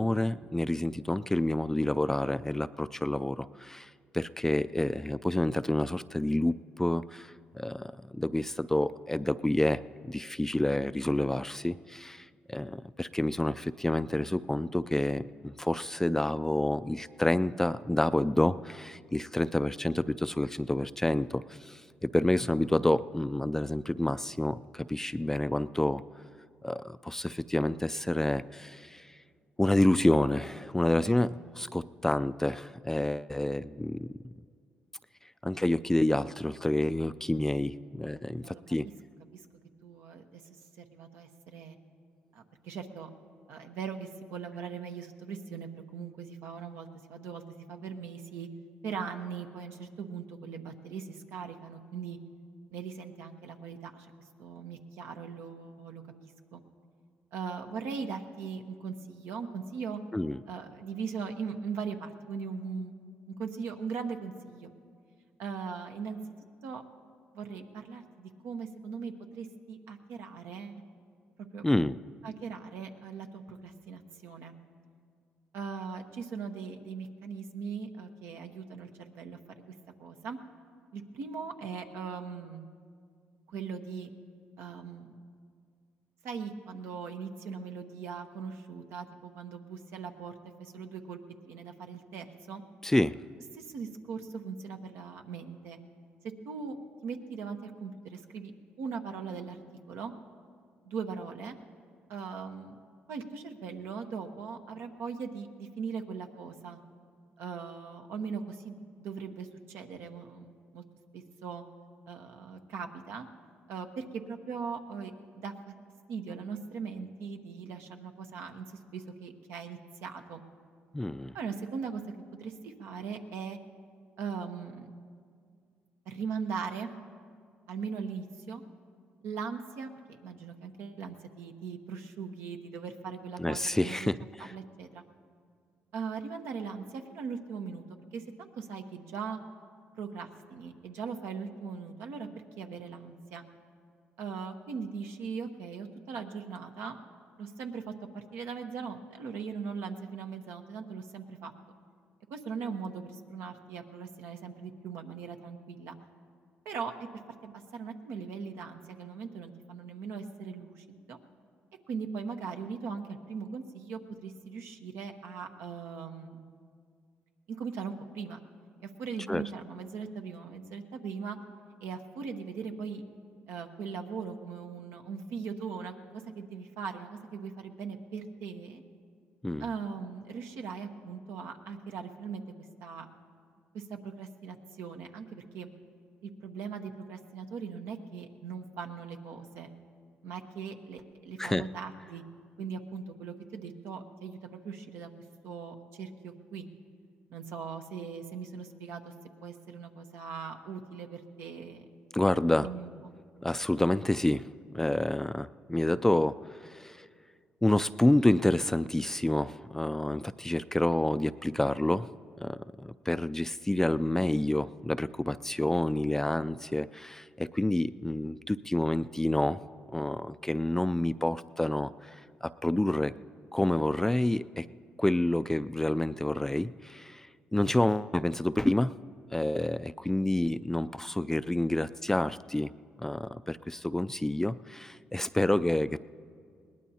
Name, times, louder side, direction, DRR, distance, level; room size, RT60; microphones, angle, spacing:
voice 1, 0.0-26.0 26.6-29.1 29.6-34.1 35.4-38.9 60.1-60.4 71.6-72.0 92.8-93.2 120.9-121.4 133.4-134.5 169.3-169.4 179.4-179.6 191.4-191.6 202.1-202.7 203.4-204.5 204.7-206.4 206.6-207.0 207.6-212.1 212.3-219.6 219.9-223.1 223.5-224.7 225.0-228.9 229.3-232.7 233.0-236.0, left 1 dB, 10° left, 14 dB, 0.3 m, -28 dB
voice 2, 31.0-31.6 38.4-38.6 39.3-39.5 39.8-40.4 40.8-41.8 42.3-43.1 43.5-48.5 48.8-52.2 52.7-54.1 54.4-56.6 57.3-60.0 60.5-62.9 63.3-64.7 65.4-66.2 66.6-66.8 67.3-70.8 71.4-71.6 72.2-74.5 75.5-79.4 79.7-79.8 80.0-80.4 80.9-82.7 83.5-84.1 84.6-85.1 86.2-90.3 90.6-92.6 93.5-95.8 96.4-96.8 97.0-98.5 98.8-100.1 100.9-101.6 102.1-102.8 103.1-106.8 107.4-110.8 111.1-111.6 112.1-113.3 113.7-115.8 116.1-120.4 121.3-122.0 122.4-123.6 124.2-124.9 126.1-126.9 127.7-128.6 129.2-134.1 134.4-135.0 135.9-137.8 138.1-139.4 139.9-142.3 142.6-143.5 144.2-147.0 147.4-151.5 152.3-156.0 156.6-156.9 157.4-161.2 161.9-166.4 167.5-168.4 168.8-171.4 171.8-173.0 173.5-178.8 179.6-183.1 183.7-185.7 186.2-189.7 190.2-192.2 192.6-195.1 195.4-196.7 197.3-199.1 199.4-201.8 202.6-203.1, right 6 dB, 85° right, 5 dB, 1.0 m, -40 dB
21.0 x 18.5 x 2.8 m, 2.1 s
supercardioid pair, 70°, 4 cm